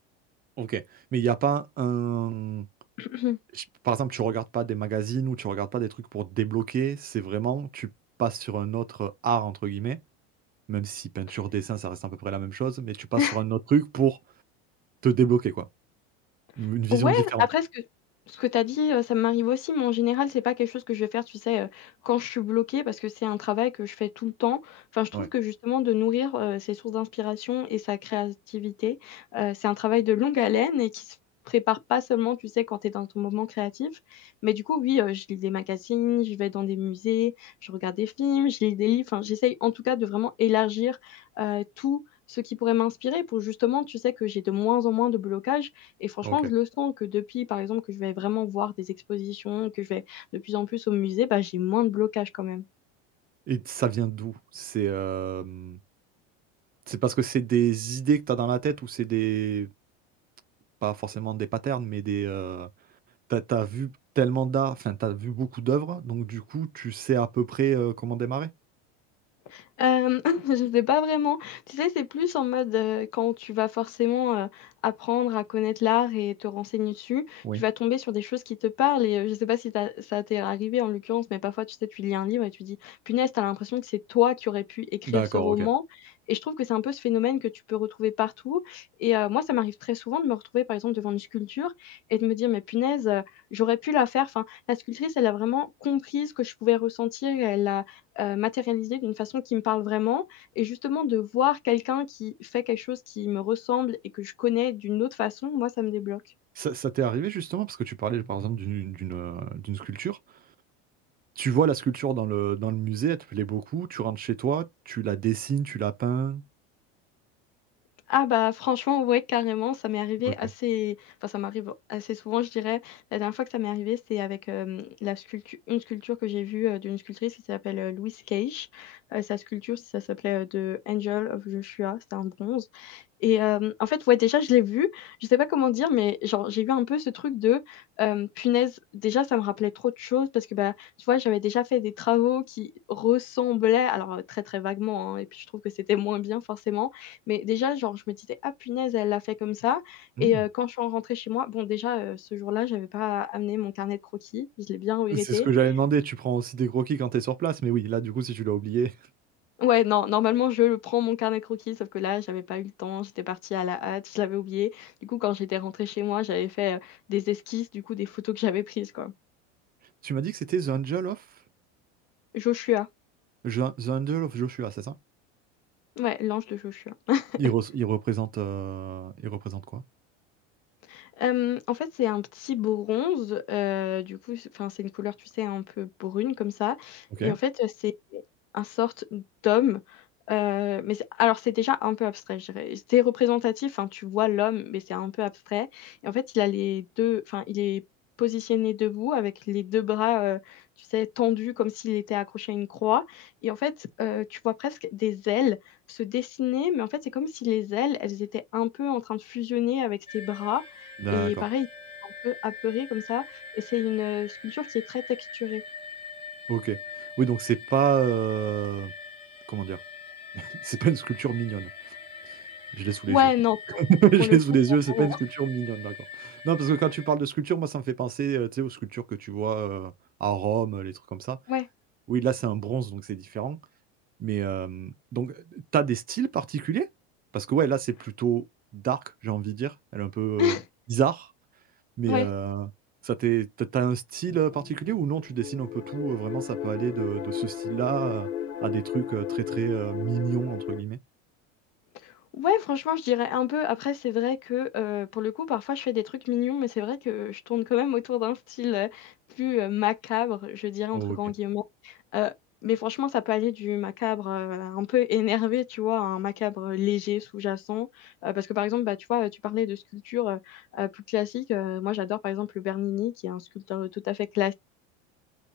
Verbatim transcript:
OK. Mais il y a pas un j par exemple, tu regardes pas des magazines ou tu regardes pas des trucs pour te débloquer, c'est vraiment tu passes sur un autre «art» entre guillemets, même si peinture, dessin, ça reste à peu près la même chose, mais tu passes sur un autre truc pour te débloquer quoi. Une une vision Ouais, différente. après ce que ce que tu as dit, heu, ça m'arrive aussi, mais en général, c'est pas quelque chose que je vais faire, tu sais, heu, quand je suis bloquée parce que c'est un travail que je fais tout le temps. Enfin, je trouve Ouais. que justement de nourrir, heu, ses sources d'inspiration et sa créativité, heu, c'est un travail de longue haleine et qui se prépare pas seulement, tu sais, quand tu es dans ton moment créatif. Mais du coup, oui, heu, je lis des magazines, je vais dans des musées, je regarde des films, je lis des livres, enfin, j'essaye en tout cas de vraiment élargir, heu, tout ce qui pourrait m'inspirer pour justement, tu sais, que j'ai de moins en moins de blocages et franchement, OK. je le sens que depuis, par exemple, que je vais vraiment voir des expositions, que je vais de plus en plus au musée, bah, j'ai moins de blocages quand même. Et t ça vient d'où? C'est, hem, c'est parce que c'est des idées que tu as dans la tête ou c'est des pas forcément des patterns, mais des, heu, tu as tu as vu tellement d'art, enfin, tu as vu beaucoup d'œuvres, donc du coup, tu sais à peu près, heu, comment démarrer? Hem, je sais pas vraiment. Tu sais, c'est plus en mode, heu, quand tu vas forcément, heu, apprendre à connaître l'art et te renseigner dessus, tu Oui. vas tomber sur des choses qui te parlent et heu, je sais pas si tu ça t'est arrivé en l'occurrence, mais parfois, tu sais, tu lis un livre et tu dis: «Punaise, tu as l'impression que c'est toi qui aurais pu écrire ce D'accord, OK. roman» et je trouve que c'est un peu ce phénomène que tu peux retrouver partout et heu, moi, ça m'arrive très souvent de me retrouver, par exemple, devant une sculpture et de me dire: «Mais punaise, heu, j'aurais pu la faire». Enfin, la sculptrice, elle a vraiment compris ce que je pouvais ressentir et elle l'a heu, matérialisé d'une façon qui me parle vraiment et justement de voir quelqu'un qui fait quelque chose qui me ressemble et que je connais d'une autre façon, moi ça me débloque. Ça ça t'est arrivé justement parce que tu parlais par exemple d'une d'une, heu, d'une sculpture. Tu vois la sculpture dans le dans le musée, elle te plaît beaucoup, tu rentres chez toi, tu la dessines, tu la peins? Ah bah, franchement, ouais, carrément, ça m'est arrivé OK. assez enfin, ça m'arrive assez souvent, je dirais. La dernière fois que ça m'est arrivé, c'était avec, hem, la sculptu une sculpture que j'ai vue, heu, d'une sculptrice qui s'appelle, heu, Louise Cage. Heu, sa sculpture, ça s'appelait, heu, The Angel of Joshua, c'était un bronze et hem, en fait, ouais, déjà, je l'ai vue, je sais pas comment dire, mais genre, j'ai eu un peu ce truc de, hem, punaise, déjà, ça me rappelait trop de choses parce que, bah, tu vois, j'avais déjà fait des travaux qui ressemblaient alors, heu, très, très vaguement, hein et puis je trouve que c'était moins bien forcément, mais déjà, genre, je me disais: «Ah punaise, elle l'a fait comme ça» et Mmh. heu, quand je suis rentrée chez moi, bon déjà, heu, ce jour-là, j'avais pas amené mon carnet de croquis, je l'ai bien C'est ce que regretté. j'allais demander, tu prends aussi des croquis quand tu es sur place, mais oui, là, du coup, si tu l'as oublié. Ouais, non, normalement, je prends mon carnet de croquis, sauf que là, j'avais pas eu le temps, j'étais partie à la hâte, je l'avais oublié. Du coup, quand j'étais rentrée chez moi, j'avais fait, heu, des esquisses, du coup, des photos que j'avais prises, quoi. Tu m'as dit que c'était The Angel of? Joshua, Ja The Angel of Joshua, c'est ça? ouais, l'ange de Joshua. Il res il représente, heu, il représente quoi? Hem, en fait, c'est un petit bronze, heu, du coup, c'est enfin, c'est une couleur, tu sais, un peu brune comme ça et en OK. fait, heu, c'est un sorte d'homme, heu, mais c'est alors c'est déjà un peu abstrait, je dirais. C'est représentatif, hein, tu vois l'homme, mais c'est un peu abstrait et en fait, il a les deux enfin, il est positionné debout avec les deux bras, heu, tu sais, tendus comme s'il était accroché à une croix et en fait, heu, tu vois presque des ailes se dessiner, mais en fait, c'est comme si les ailes, elles étaient un peu en train de fusionner avec ses bras et D'accord. pareil, un peu apeuré comme ça et c'est une, heu, sculpture qui est très texturée. OK. Oui, donc c'est pas, heu, comment dire? C'est pas une sculpture mignonne. Je l'ai sous les yeux. Ouais, non, pour pour Je le l'ai sous coup, les yeux, c'est pas une clairement. sculpture mignonne, d'accord. Non, parce que quand tu parles de sculpture, moi, ça me fait penser, heu, tu sais, aux sculptures que tu vois, heu, à Rome, les trucs comme ça. Ouais. Oui, là, c'est un bronze, donc c'est différent. Mais, hem, donc, tu as des styles particuliers? Parce que, ouais, là, c'est plutôt dark, j'ai envie de dire. Elle est un peu, heu, bizarre, mais, Ouais. heu, ça t'est tu as un style, heu, particulier ou non, tu dessines un peu tout, heu, vraiment ça peut aller de de ce style-là, heu, à des trucs, heu, très, très, heu, «mignons» entre guillemets? Ouais, franchement, je dirais un peu. Après, c'est vrai que, heu, pour le coup, parfois, je fais des trucs mignons, mais c'est vrai que je tourne quand même autour d'un style, heu, plus, heu, «macabre», je dirais entre grands OK. guillemets. Heu, mais franchement, ça peut aller du macabre, heu, un peu énervé, tu vois, à un macabre léger, sous-jacent. Heu, parce que, par exemple, bah, tu vois, tu parlais de sculptures, heu heu, plus classiques. Heu, moi, j'adore, par exemple, le Bernini, qui est un sculpteur tout à fait classique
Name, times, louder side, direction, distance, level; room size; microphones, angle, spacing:
voice 1, 0.6-2.7 3.5-7.9 8.2-10.0 10.7-14.2 15.0-15.7 16.6-17.4 25.1-25.3 46.2-46.4 53.5-55.8 56.9-59.7 60.8-62.7 63.3-68.5 77.4-77.6 85.1-85.7 106.6-110.2 111.4-116.4 120.2-120.3 150.2-150.4 155.1-158.9 170.0-171.2 173.4-175.0 177.4-179.8 187.2-187.4 211.0-211.4 216.5-218.9 219.5-219.8 220.3-221.9 222.3-222.4 222.7-223.2 223.8-229.9 230.2-231.4 232.1-233.6 234.2-236.9 237.3-238.4 238.7-240.6 240.9-241.3 242.0-242.7 243.0-248.3 248.6-251.0 260.9-261.2, right 8 dB, 30° right, 0.5 m, -27 dB
voice 2, 3.0-3.4 13.2-13.4 16.9-17.8 18.3-31.1 31.5-42.0 42.3-52.6 69.5-85.8 86.3-93.2 93.5-106.2 118.1-145.5 145.9-148.2 148.4-155.5 159.6-169.1 172.3-172.9 176.0-177.4 180.9-188.2 188.5-197.8 198.2-200.6 200.9-205.6 205.9-211.7 212.0-213.2 213.5-215.0 215.3-215.6 223.1-223.8 224.2-224.4 224.9-225.1 231.5-231.7 240.4-240.6 242.1-242.3 252.0-262.3 262.6-274.5, left 12 dB, 55° left, 0.9 m, -27 dB
sound 1, 210.1-227.2, left 5 dB, 15° left, 1.3 m, -43 dB
sound 2, 244.3-250.8, left 9 dB, 80° left, 1.6 m, -34 dB
3.3 x 3.0 x 4.1 m
supercardioid pair, 115°, 31 cm